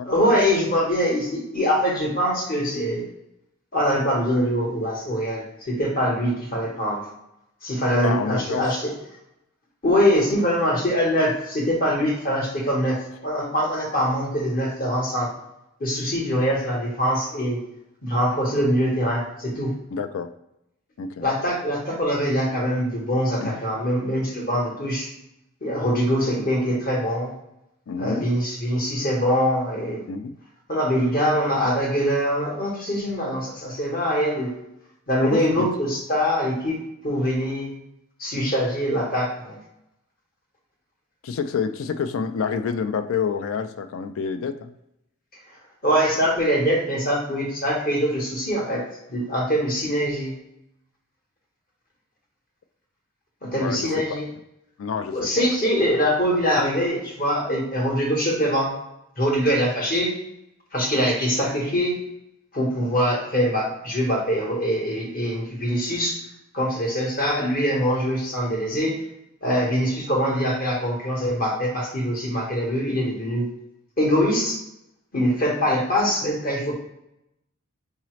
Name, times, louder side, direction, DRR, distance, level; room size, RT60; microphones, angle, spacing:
voice 1, 0.0-3.0 3.7-7.1 7.6-8.9 9.8-15.4 15.8-17.6 18.0-19.7 21.2-25.1 25.6-27.3 28.0-30.0 30.7-34.5 35.1-36.8 37.0-37.7 38.2-39.6 45.8-48.8 49.1-50.3 53.4-54.3 55.1-58.7 59.2-60.1 60.7-61.9 62.5-66.2 66.5-68.9 69.4-73.5 74.0-74.5 75.1-76.7, equal, 45° left, -2 dB, 1.1 m, -23 dB
voice 2, 8.0-8.7 19.9-20.3 21.0-21.3 23.4-23.6 27.9-28.2 30.1-30.4 35.2-35.7 41.2-44.7 53.6-54.2 54.8-55.5, left 6 dB, 70° left, 10 dB, 0.4 m, -28 dB
4.8 x 2.7 x 3.1 m, 0.86 s
head